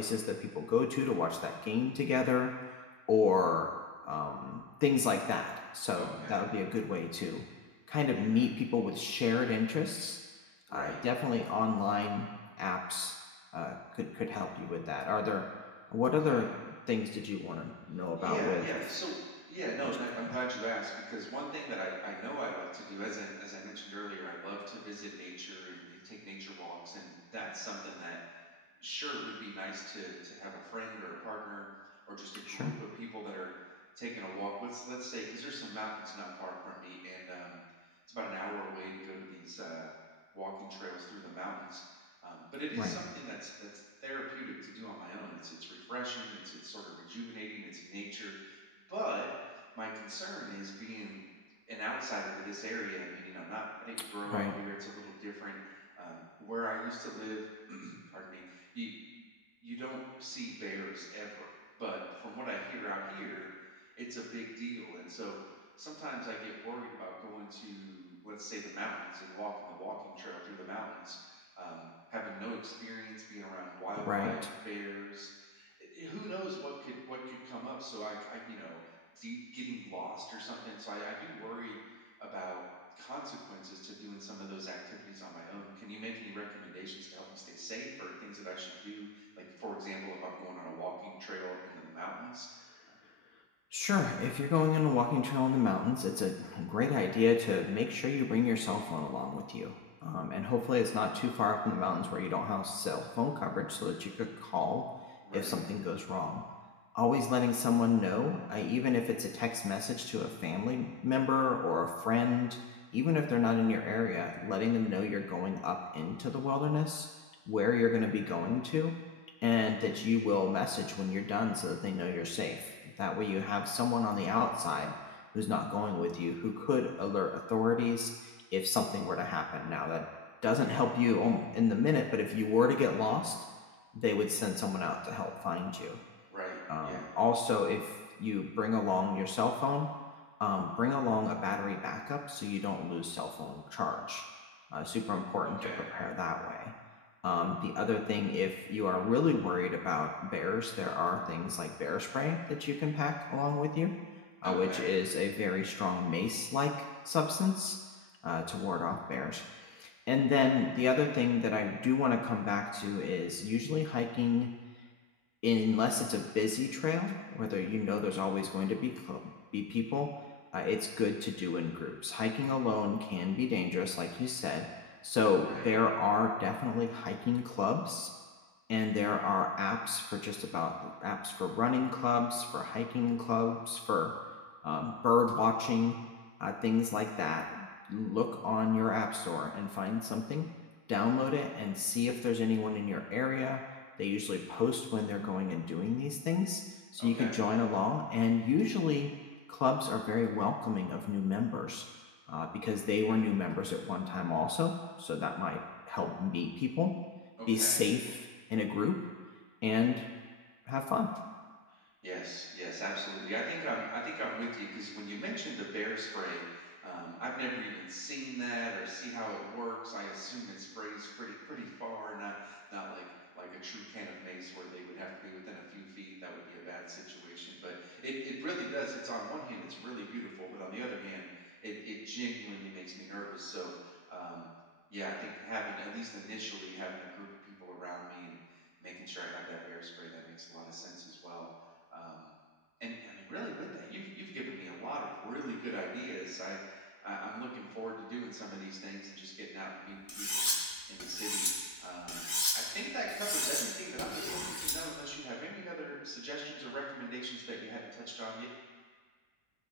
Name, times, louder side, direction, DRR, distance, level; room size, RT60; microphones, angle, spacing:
voice 1, 0.0-3.7 4.0-7.4 7.9-10.2 10.7-12.3 12.6-13.2 13.5-15.4 15.9-16.5 16.9-18.6 32.5-32.7 42.8-43.0 54.3-54.5 74.1-74.4 93.7-104.9 105.3-106.4 106.9-112.6 112.9-117.1 117.5-118.9 119.4-130.0 130.4-133.4 133.9-136.0 136.7-139.9 140.4-144.2 144.7-146.7 147.2-153.9 154.4-156.7 157.0-157.8 158.2-164.5 165.4-169.2 169.5-170.1 170.5-174.7 175.0-178.1 178.7-184.1 184.6-186.0 186.4-190.5 190.9-193.6 194.0-196.6 196.9-199.1 199.5-201.8 202.3-207.0 207.5-208.2 208.5-209.1 209.6-210.1 210.7-211.1, left 6 dB, 70° left, 3 dB, 1.1 m, -32 dB
voice 2, 6.0-6.4 8.1-8.5 10.7-11.0 16.0-16.4 17.9-28.2 28.8-31.6 32.1-33.5 34.0-37.6 38.1-39.9 40.3-48.6 48.9-49.3 49.7-51.2 51.7-59.2 59.6-61.5 61.8-63.5 63.7-81.8 82.2-82.6 83.0-89.3 89.6-92.5 105.2-105.5 130.6-130.8 136.3-137.1 145.6-145.8 154.4-154.9 160.1-160.5 160.9-161.0 175.4-175.7 197.0-197.4 207.4-207.8 211.7-223.0 223.3-234.5 234.9-241.5 241.9-242.3 242.8-250.5 250.9-251.5 251.8-252.3 252.5-258.5, right 1 dB, 45° right, -6 dB, 2.9 m, -42 dB
Cutlery silverware, 250.1-250.5 251.0-251.5 252.1-252.5 253.1-253.6 254.0-254.7, left 1 dB, 10° left, 2.2 m, -34 dB
17.5 x 6.3 x 2.3 m, 1.5 s
omnidirectional pair, 1.8 m